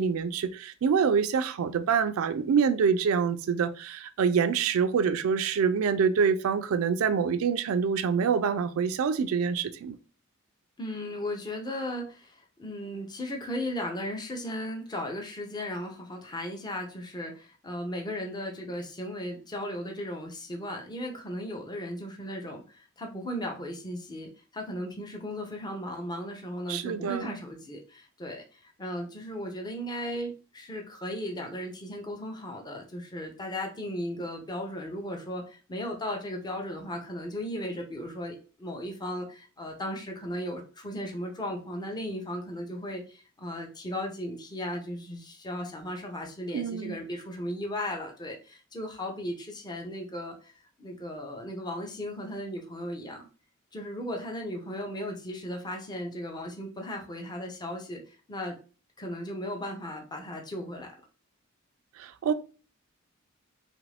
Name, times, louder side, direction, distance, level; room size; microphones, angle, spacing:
voice 1, 0.0-10.0 26.7-27.3 46.5-47.0 62.0-62.3, right 6 dB, 70° right, 0.3 m, -26 dB
voice 2, 10.8-50.5 50.8-53.2 53.7-58.6 59.0-60.9, equal, 20° left, 0.6 m, -36 dB
3.0 x 2.5 x 3.2 m
head